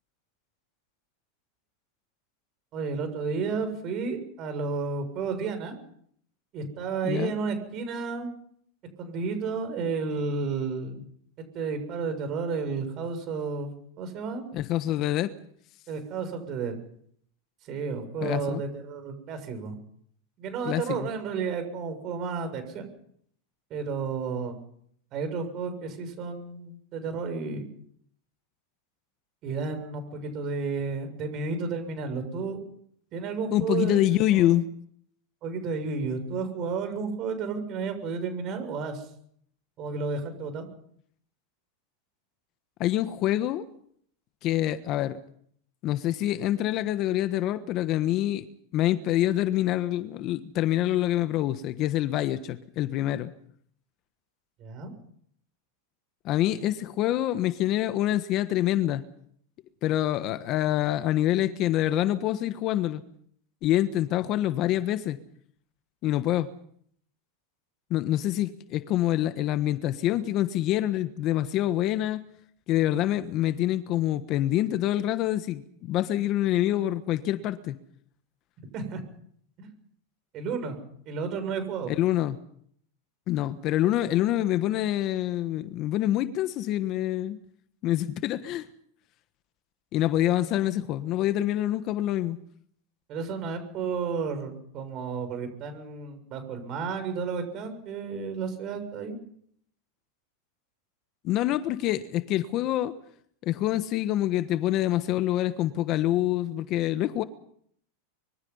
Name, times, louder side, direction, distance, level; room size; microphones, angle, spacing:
voice 1, 2.7-5.8 6.5-8.3 9.0-11.0 11.5-14.4 15.9-16.7 17.6-19.8 20.4-22.9 23.7-24.6 25.1-27.7 29.4-32.6 33.1-34.0 34.3-34.5 35.4-39.1 39.8-40.7 54.6-54.9 78.7-79.0 79.6-79.7 80.3-80.8 81.1-81.9 93.1-99.1, right 5 dB, 40° right, 7.1 m, -32 dB
voice 2, 14.5-15.3 18.2-18.6 20.7-21.1 33.5-34.7 42.8-43.6 44.4-45.2 45.8-48.4 48.7-53.3 56.2-59.0 59.8-63.0 63.6-65.2 66.0-66.5 67.9-72.2 72.7-77.8 81.9-82.4 83.3-87.4 87.8-88.6 89.9-92.4 101.2-102.9 103.4-107.2, left 13 dB, 40° left, 1.2 m, -26 dB
25.5 x 23.0 x 5.7 m
supercardioid pair, 140°, 0 cm